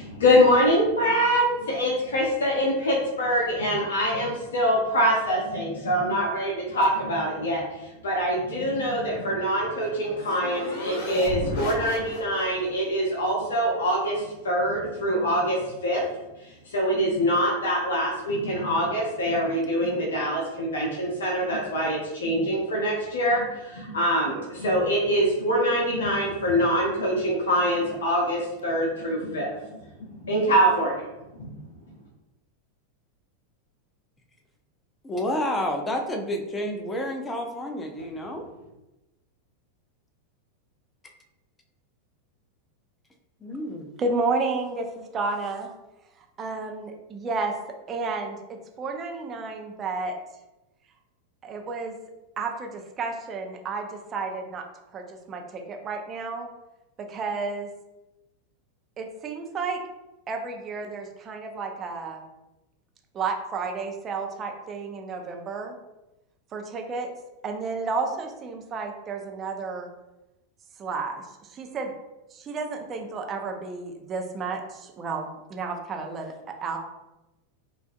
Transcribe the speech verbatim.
Good morning, friends. It's Krista in Pittsburgh, and I am still processing, so I'm not ready to talk about it yet. But I do know that for non-coaching clients, it is four ninety-nine. It is also August third through August fifth. So it is not that last week in August. They are redoing the Dallas Convention Center. That's why it's changing for next year. Um, so it is four ninety-nine for non-coaching clients, August third through fifth in California. Wow, that's a big change. Where in California, do you know? Mm. Good morning, this is Donna. Um, yes, and it's four ninety-nine, but it was after discussion, I decided not to purchase my ticket right now because it seems like every year there's kind of like a Black Friday sale type thing in November for tickets. And then it also seems like there's another slash. She said she doesn't think there'll ever be this much. Well, now I've kind of let it out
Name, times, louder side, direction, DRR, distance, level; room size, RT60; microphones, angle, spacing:
voice 1, 0.0-16.0 16.7-29.5 30.2-31.0 31.4-31.5, equal, 70° left, -2 dB, 0.8 m, -24 dB
sound 1, 9.0-12.7, left 2 dB, 55° left, 1.0 m, -34 dB
voice 2, 35.0-38.4 43.4-43.9, left 1 dB, 15° left, 3 dB, 0.7 m, -29 dB
voice 3, 44.0-45.7 46.2-47.6 47.9-50.2 51.4-51.9 52.4-54.6 54.9-56.5 57.0-57.7 59.0-59.8 60.3-62.2 63.1-65.7 66.5-67.1 67.4-69.9 70.8-71.9 72.3-76.8, right 4 dB, 30° right, 3 dB, 0.6 m, -31 dB
4.9 x 2.6 x 2.5 m, 0.99 s
figure-of-eight pair, 90°, 0 cm